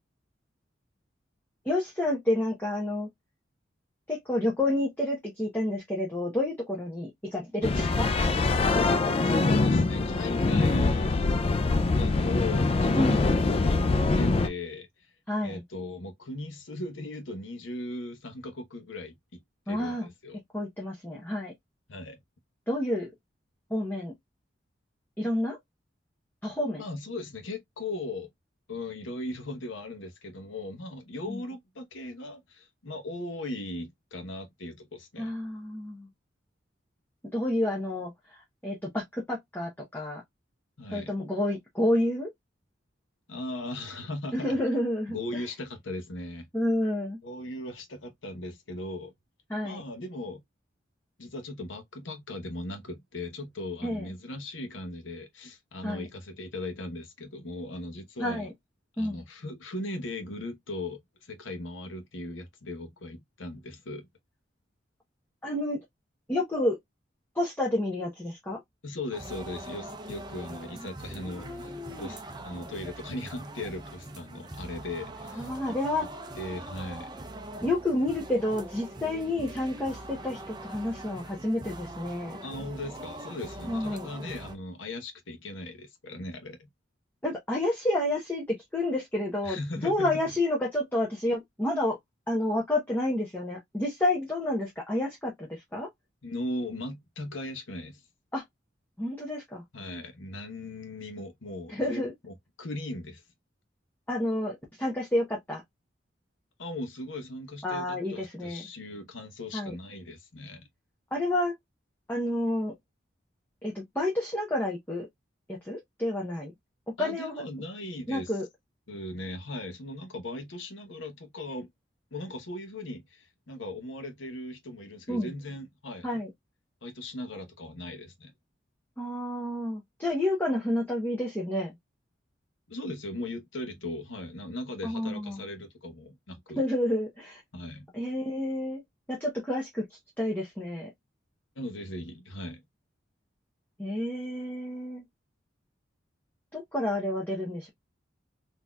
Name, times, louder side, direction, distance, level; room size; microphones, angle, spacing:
voice 1, 1.6-3.1 4.1-8.1 13.0-13.2 15.3-15.6 19.7-20.1 20.5-21.5 22.7-23.1 23.7-24.1 25.2-25.6 26.4-26.8 31.3-31.5 35.2-36.1 37.3-38.4 38.6-40.2 40.9-42.3 44.3-45.4 46.5-47.2 49.5-49.8 53.8-54.1 55.8-56.1 58.2-58.5 59.0-59.2 65.4-65.8 66.3-66.8 67.3-68.6 70.7-70.9 71.1-72.1 75.4-76.1 77.6-82.4 83.7-84.1 87.2-92.0 92.3-95.9 98.3-98.4 99.0-99.6 101.7-102.1 104.1-105.6 107.6-108.6 109.5-109.7 111.1-111.5 112.1-112.7 113.6-115.1 115.5-116.5 116.9-117.4 118.1-118.5 125.1-125.3 126.0-126.3 129.0-131.7 134.8-135.4 136.6-137.4 137.9-138.8 139.1-140.9 143.8-145.0 146.5-147.7, left 1 dB, 10° left, 0.9 m, -30 dB
sound 1, 7.6-14.5, left 3 dB, 30° left, 0.3 m, -24 dB
voice 2, 9.4-11.3 12.0-13.8 14.1-15.1 15.4-20.4 21.9-22.2 26.8-28.3 28.7-35.3 40.8-41.1 43.3-44.6 45.1-46.5 47.2-49.1 49.6-50.4 51.2-58.5 59.0-64.1 68.8-76.1 76.4-77.1 82.4-86.7 89.4-90.2 96.2-98.0 99.7-103.2 106.6-110.7 117.0-118.3 118.9-121.7 122.1-126.1 126.8-128.3 132.7-136.6 137.5-137.9 141.6-142.6, left 2 dB, 85° left, 0.9 m, -38 dB
sound 2, 69.1-84.6, right 1 dB, 20° right, 0.5 m, -42 dB
3.9 x 2.8 x 2.2 m
head